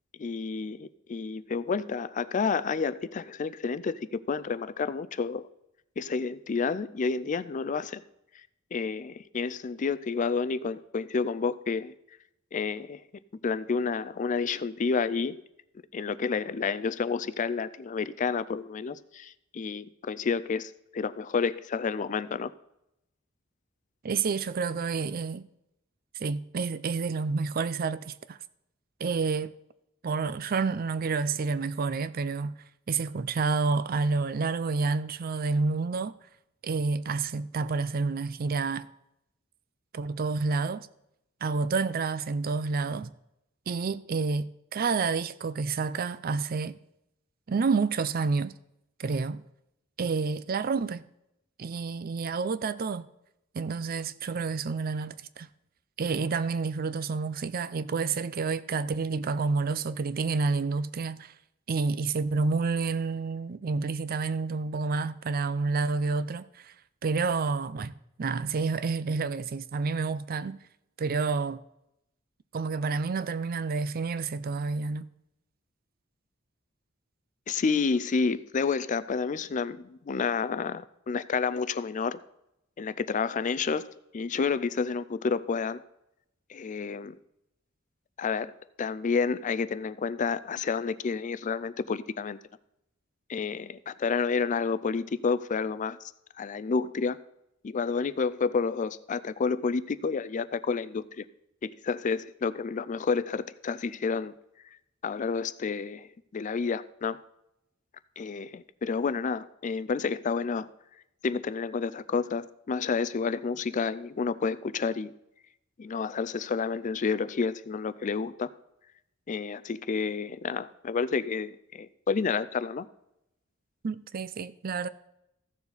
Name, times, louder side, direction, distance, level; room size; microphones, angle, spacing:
voice 1, 0.2-5.4 6.0-8.0 8.7-11.9 12.5-13.0 13.4-15.4 15.9-22.5 77.5-82.2 82.8-85.8 86.5-87.2 88.2-92.4 93.3-96.1 96.4-97.2 97.6-101.2 101.6-104.3 105.0-107.2 108.2-110.7 111.2-115.1 115.8-118.5 119.3-122.9, left 5 dB, 40° left, 0.4 m, -30 dB
voice 2, 24.0-25.5 26.1-28.4 29.0-29.5 30.0-32.5 32.9-36.1 36.6-38.9 39.9-40.9 41.4-43.1 43.7-46.8 47.5-48.6 49.0-49.4 50.0-51.0 51.6-53.1 53.5-55.5 56.0-61.3 61.7-66.7 67.0-70.6 71.0-71.6 72.5-75.1 123.8-124.9, right 4 dB, 50° right, 0.4 m, -29 dB
14.5 x 7.0 x 4.1 m
head